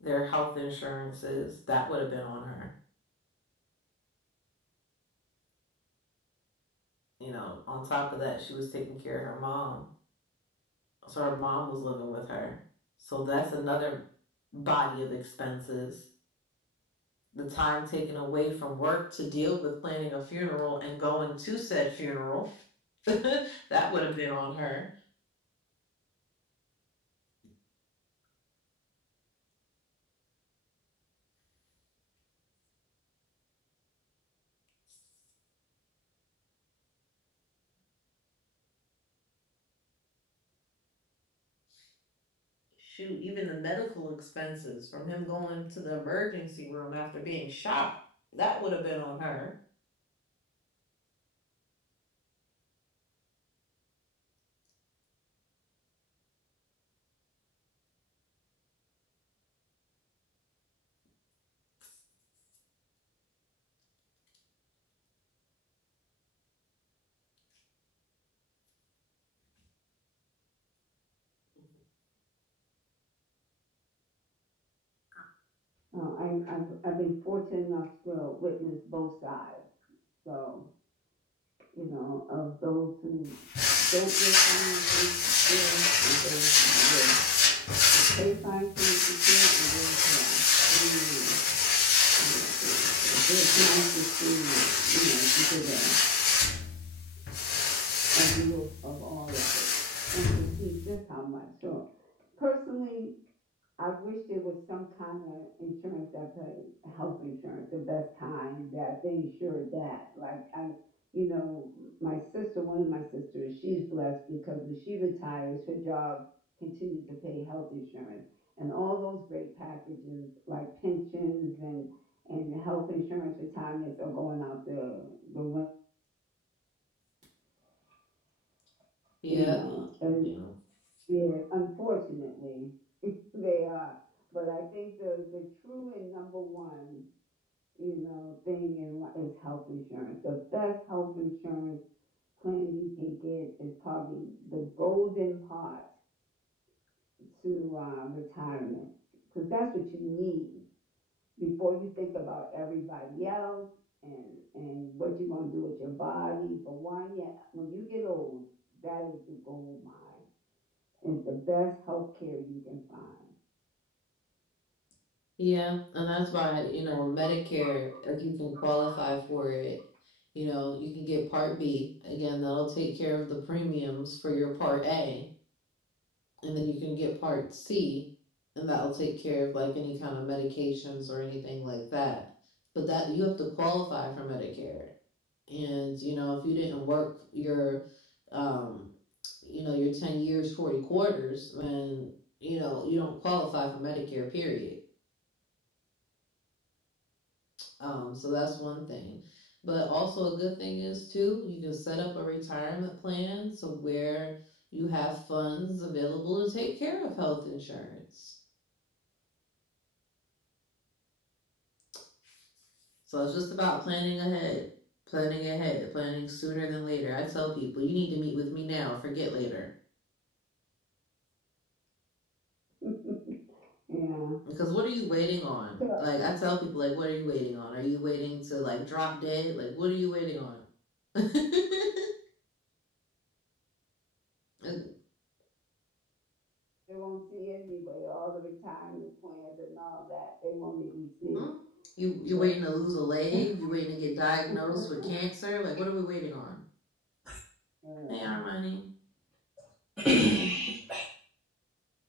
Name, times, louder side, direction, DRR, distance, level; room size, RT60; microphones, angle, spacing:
voice 1, 0.0-2.7 7.2-9.8 11.0-12.6 13.0-14.0 14.5-16.0 17.3-22.6 23.0-24.9 42.8-47.9 48.3-49.5 129.2-129.8 130.0-130.5 165.4-169.8 170.3-175.2 176.4-178.0 178.6-182.2 182.7-184.9 185.5-187.1 187.3-187.8 188.3-188.8 189.4-192.1 192.4-194.7 197.8-199.2 199.6-204.3 204.7-208.3 213.1-214.6 215.1-219.7 224.4-230.6 231.1-232.1 234.6-234.9 241.3-241.6 242.0-246.6 248.1-248.9, left 1 dB, 65° left, 0 dB, 0.7 m, -32 dB
voice 2, 75.9-79.7 80.2-80.7 81.8-83.3 83.6-85.1 85.5-87.2 87.9-90.4 90.7-91.4 92.2-96.0 98.1-99.7 100.1-102.1 102.4-103.1 103.8-110.7 111.1-116.2 116.6-118.2 118.6-121.8 122.2-125.7 129.3-130.3 131.1-132.7 133.0-133.9 134.3-137.0 137.8-141.8 142.4-145.8 147.4-148.9 149.3-150.6 151.4-153.6 154.0-158.4 158.8-160.2 161.0-163.2 167.6-167.7 168.8-169.1 222.8-224.4 225.8-226.0 236.9-241.5 242.3-242.5 243.3-243.4 244.5-245.2 247.8-248.4, right 1 dB, 40° right, -8 dB, 1.4 m, -35 dB
sound 1, 83.6-100.9, left 5 dB, 50° left, 0.3 m, -25 dB
voice 3, 250.0-251.1, equal, 5° right, -8 dB, 0.6 m, -27 dB
3.0 x 2.4 x 2.5 m, 0.43 s
head